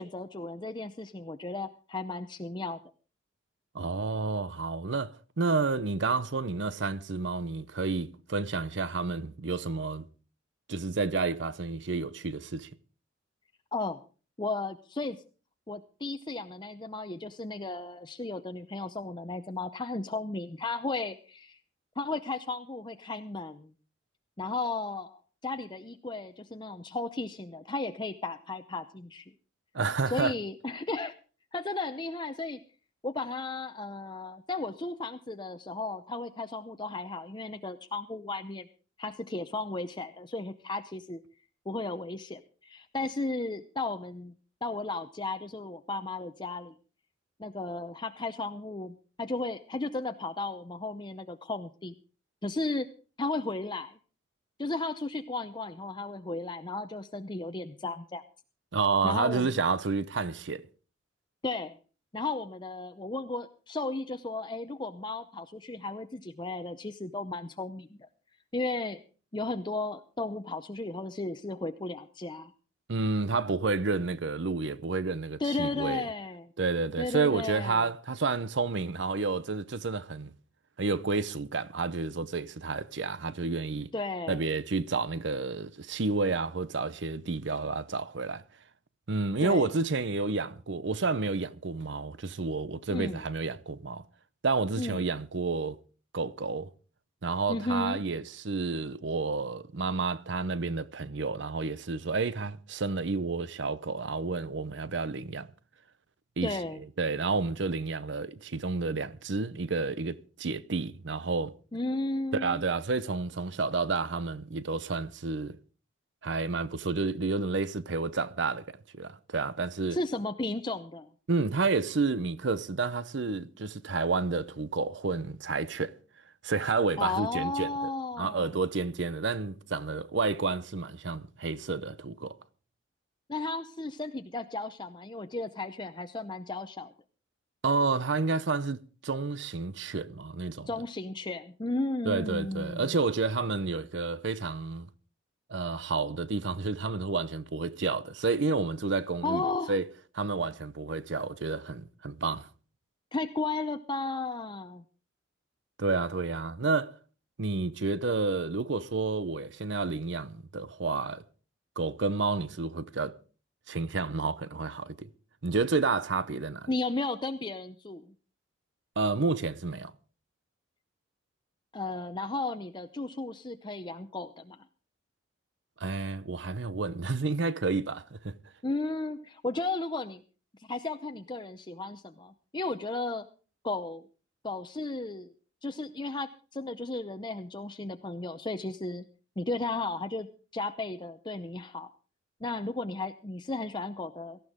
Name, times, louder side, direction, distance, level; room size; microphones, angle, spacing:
voice 1, 0.0-2.8 13.7-14.0 14.4-15.2 15.7-21.6 22.0-23.7 24.4-29.2 30.1-31.2 31.5-32.6 33.0-38.7 39.0-41.2 41.7-44.3 44.6-46.7 47.4-51.9 52.4-52.9 53.2-53.9 54.6-58.2 59.0-59.5 61.4-61.7 62.1-68.1 68.5-69.0 69.3-72.5 75.4-76.5 77.0-77.9 83.9-84.4 89.4-89.7 92.9-93.2 94.8-95.1 97.5-98.0 106.4-106.8 111.7-112.6 119.9-121.1 127.0-128.5 133.3-136.9 140.7-142.9 149.2-149.7 153.1-154.8 166.7-168.1 171.7-174.6 178.6-180.2 180.6-183.3 183.6-184.0 184.4-185.3 185.6-189.0 189.4-190.3 190.5-191.9 192.4-194.4, left 2 dB, 25° left, 0.6 m, -34 dB
voice 2, 3.7-10.1 10.7-12.7 29.7-30.3 58.7-60.6 72.9-76.0 76.6-80.3 80.8-83.9 84.3-88.4 89.1-94.0 94.4-95.8 96.1-96.7 97.2-105.5 106.4-111.5 112.3-115.6 116.2-120.0 121.3-125.9 126.4-127.9 128.2-132.4 137.6-140.7 142.1-144.9 145.5-149.4 149.7-149.9 150.1-152.5 155.8-156.9 157.4-161.2 161.8-163.2 163.7-165.1 165.4-166.7 169.0-169.9 175.8-178.3, right 4 dB, 70° right, 0.7 m, -30 dB
18.0 x 15.0 x 3.6 m
head